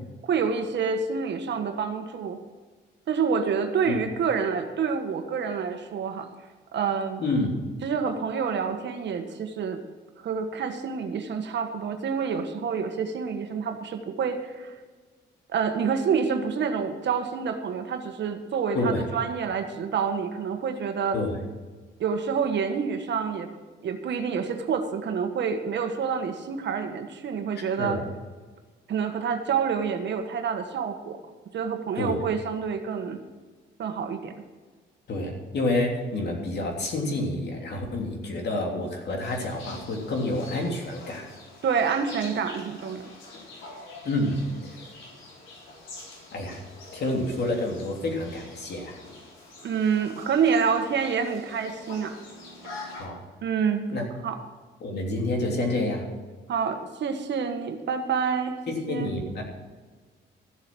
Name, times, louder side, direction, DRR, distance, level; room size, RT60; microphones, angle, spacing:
voice 1, 0.2-2.4 3.1-6.3 6.7-7.2 7.8-9.8 10.2-14.7 15.5-21.2 22.0-23.5 23.8-28.0 28.9-31.2 31.5-33.2 33.8-34.4 41.6-43.0 49.6-52.2 53.4-53.9 54.2-54.4 56.5-58.6 58.9-59.1, right 6 dB, 65° right, 6 dB, 1.5 m, -27 dB
voice 2, 7.2-7.5 18.7-19.1 21.1-21.4 27.8-28.1 31.9-32.2 35.1-41.3 44.0-44.4 46.3-46.6 46.9-49.0 52.9-53.2 53.9-54.1 54.8-56.1 58.7-59.4, left 2 dB, 55° left, 1 dB, 3.2 m, -28 dB
sound 1, 39.2-53.0, left 2 dB, 80° left, 4.1 m, -45 dB
14.5 x 7.7 x 6.2 m, 1.4 s
cardioid pair, 90°, 20 cm